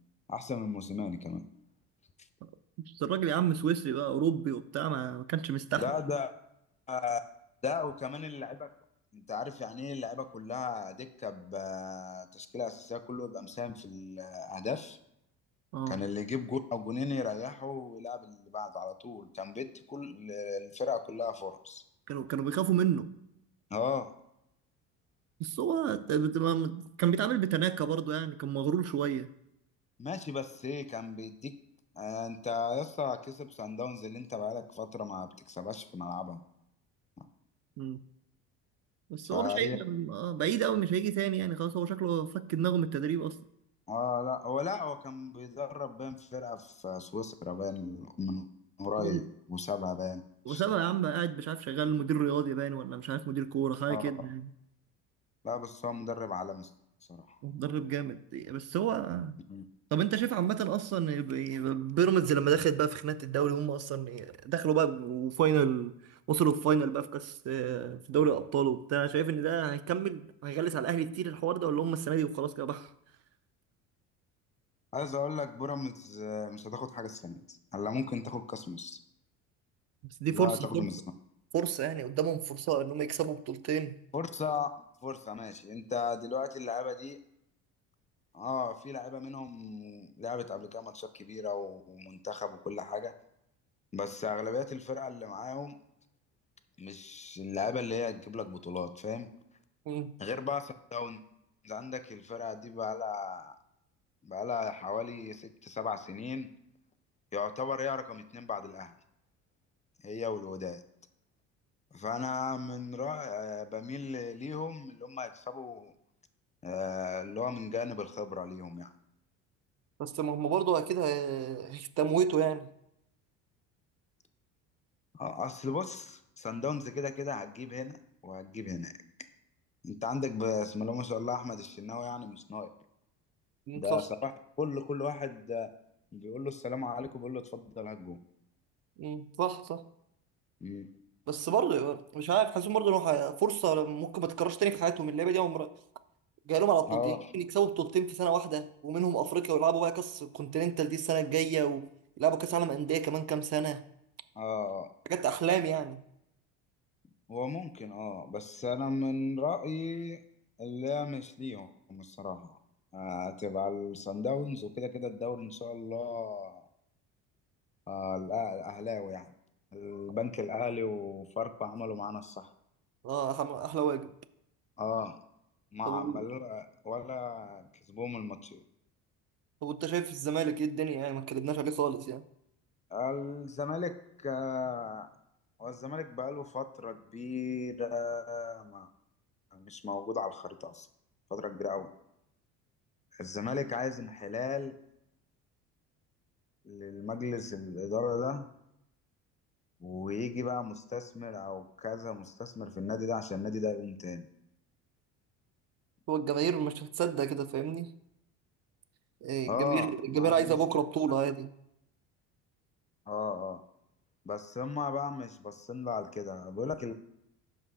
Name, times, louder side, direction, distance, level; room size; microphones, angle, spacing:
voice 1, 0.3-1.4 5.8-6.3 6.9-7.2 7.6-8.7 9.1-15.0 15.9-21.8 23.7-24.1 30.0-31.5 31.9-36.4 37.2-37.3 39.3-39.8 43.9-48.5 48.8-50.2 50.5-50.6 53.9-54.1 55.4-56.7 57.1-57.4 59.5-59.7 74.9-79.0 80.3-81.0 84.1-84.7 85.0-87.2 88.3-93.1 93.9-95.8 96.8-99.3 100.2-101.2 101.6-103.6 104.2-106.5 107.3-108.9 110.0-110.8 111.9-115.9 116.6-118.9 125.1-128.9 129.8-132.7 133.8-134.3 134.6-135.7 136.1-138.2 140.6-140.9 146.9-147.2 154.4-154.9 157.3-160.2 160.6-162.6 162.9-166.6 167.9-169.3 169.7-172.5 174.8-175.1 175.7-178.6 182.9-183.9 184.2-185.1 185.6-188.9 189.5-190.9 191.3-191.9 193.1-194.7 196.6-198.5 199.8-204.3 209.5-210.6 213.1-213.6 214.3-216.9, left 5 dB, 20° left, 0.5 m, -36 dB
voice 2, 2.9-5.9 15.7-16.0 22.1-23.1 25.4-29.3 37.8-38.0 39.1-43.3 49.0-49.2 50.5-54.5 57.4-59.4 59.9-65.9 66.3-72.9 80.0-80.9 81.5-84.0 99.9-100.1 120.0-122.7 133.7-134.0 139.0-139.8 141.3-145.7 146.5-151.9 152.2-153.8 155.1-156.0 173.0-174.1 175.9-176.2 179.6-182.2 206.1-207.9 209.2-211.5, right 9 dB, 50° right, 0.5 m, -30 dB
5.6 x 5.6 x 4.8 m
supercardioid pair, 95°, 33 cm